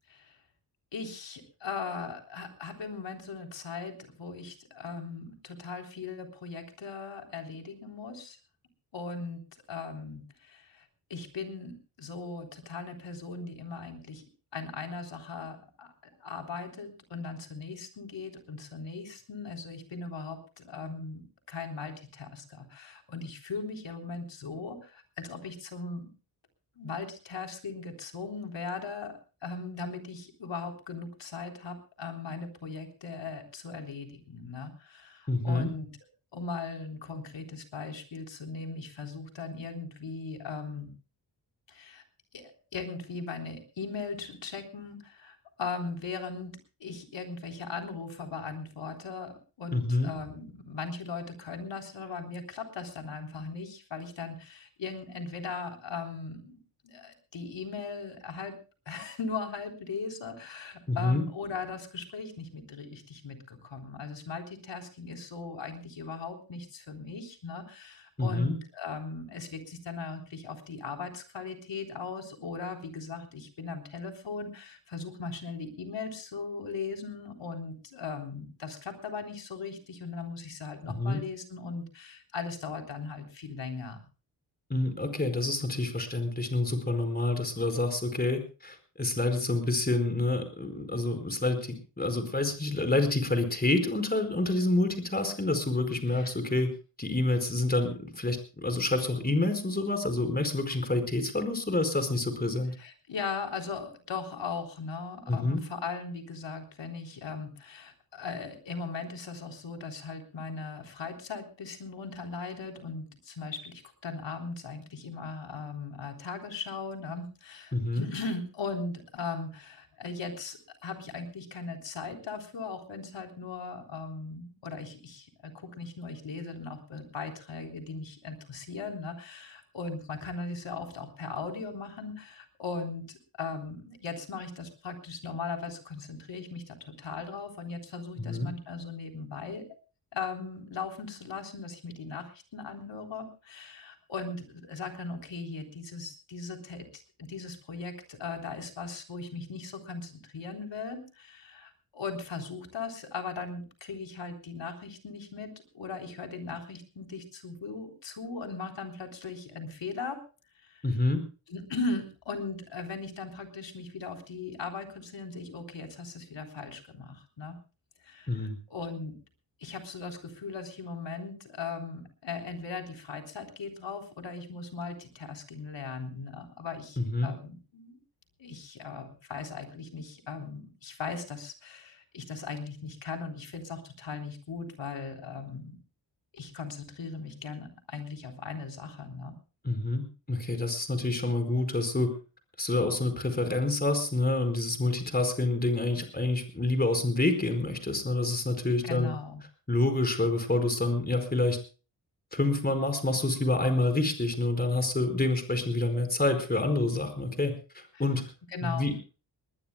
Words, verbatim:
Ich, äh, ha habe im Moment so 'ne Zeit, wo ich, ähm, total viele Projekte erledigen muss und, ähm, ich bin so total 'ne Person, die immer eigentlich an einer Sache a arbeitet und dann zur nächsten geht und zur nächsten. Also, ich bin überhaupt, ähm, kein Multitasker. Und ich fühle mich im Moment so, als ob ich zum Multitasking gezwungen werde, ähm, damit ich überhaupt genug Zeit habe, ähm, meine Projekte, äh, zu erledigen, ne? Mhm. Und um mal 'n konkretes Beispiel zu nehmen, ich versuche dann irgendwie, ähm i irgendwie meine E-Mail zu checken, ähm, während ich irgendwelche Anrufe beantworte. Und, Mhm. ähm, manche Leute können das, aber bei mir klappt das dann einfach nicht, weil ich dann irgend entweder, ähm, äh, die E-Mail halb nur halb lese, ähm, Mhm. oder das Gespräch nicht mit richtig mitgekommen. Also, das Multitasking ist so eigentlich überhaupt nichts für mich, ne? Und, Mhm. ähm, es wirkt sich dann eigentlich auf die Arbeitsqualität aus oder wie gesagt, ich bin am Telefon, versuche mal schnell die E-Mails zu lesen und, ähm, das klappt aber nicht so richtig und dann muss ich sie halt noch mal Mhm. lesen und alles dauert dann halt viel länger. Hm, okay, das ist natürlich verständlich und super normal, dass du da sagst: „Okay, es leidet so 'n bisschen, ne äh, also, es leidet die also, weiß nicht, leidet die Qualität unter unter diesem Multitasking, dass du wirklich merkst, okay, die E-Mails sind dann vielleicht also, schreibst du auch E-Mails und so was? Also, merkst du wirklich 'n Qualitätsverlust oder ist das nicht so präsent? Ja, also, doch auch, ne? Ähm, Mhm. vor allem, wie gesagt, wenn ich, ähm äh, im Moment ist das auch so, dass halt meine Freizeit bisschen drunter leidet und zum Beispiel, ich gucke dann abends eigentlich immer, ähm, äh, Tagesschau, ne? Mhm. Und, ähm, äh, jetzt habe ich eigentlich keine Zeit dafür, auch wenn's halt nur, ähm oder ich ich, äh, gucke nicht nur, ich lese dann auch Be Beiträge, die mich interessieren, ne? Und man kann das ja oft auch per Audio machen. Und, ähm, jetzt mache ich das praktisch normalerweise konzentriere ich mich da total drauf und jetzt versuche ich das Mhm. manchmal so nebenbei, ähm, laufen zu lassen, dass ich mir die Nachrichten anhöre und sage dann: „Okay, hier dieses diese Tät dieses Projekt, äh, da ist was, wo ich mich nicht so konzentrieren will“ und versuche das, aber dann kriege ich halt die Nachrichten nicht mit oder ich höre den Nachrichten dicht zu zu und mache dann plötzlich 'n Fehler. Mhm. Und, äh, wenn ich dann praktisch mich wieder auf die Arbeit konzentriere, dann sehe ich: „Okay, jetzt hast du's wieder falsch gemacht“, ne? Mhm. Und ich habe so das Gefühl, dass ich im Moment, ähm, äh, entweder die Freizeit geht drauf oder ich muss Multitasking lernen, ne? Aber ich, Mhm. ähm ich, äh, weiß eigentlich nicht ähm, ich weiß, dass ich das eigentlich nicht kann und ich finde es auch total nicht gut, weil, ähm, ich konzentriere mich gerne eigentlich auf eine Sache, ne? Mhm. Okay, das ist natürlich schon mal gut, dass du dass du da auch so 'ne Präferenz hast, ne, und dieses Multitasking-Ding eigentlich eigentlich lieber aus'm Weg gehen möchtest, ne? Das ist natürlich dann Genau. logisch, weil bevor du's dann, ja, vielleicht fünfmal machst, machst du's lieber einmal richtig, ne, und dann hast du dementsprechend wieder mehr Zeit für andere Sachen, okay. Und Genau. wie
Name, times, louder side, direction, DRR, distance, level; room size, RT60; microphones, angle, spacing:
voice 1, 0.9-8.4 8.9-9.4 9.7-10.9 11.1-14.2 14.5-15.9 16.2-21.2 21.5-26.1 26.8-29.1 29.4-35.9 36.3-40.9 41.7-42.0 42.3-58.6 58.9-84.0 96.1-96.3 102.8-139.7 140.1-160.2 160.6-160.8 161.5-167.6 168.0-169.2 169.6-178.0 178.4-185.8 186.3-189.3 198.8-199.4 207.9-208.0 208.5-208.9, left 4 dB, 85° left, 3 dB, 3.7 m, -39 dB
voice 2, 35.3-35.7 49.7-50.1 60.9-61.2 68.2-68.6 80.9-81.2 84.7-96.7 97.0-102.8 105.3-105.6 117.7-118.1 138.2-138.5 160.8-161.2 168.3-168.6 177.0-177.3 189.6-192.1 192.6-199.1 199.7-201.6 202.3-208.3 208.6-208.9, left 2 dB, 20° left, 8 dB, 4.6 m, -28 dB
21.5 x 20.0 x 2.2 m, 0.34 s
wide cardioid pair, 95°, 43 cm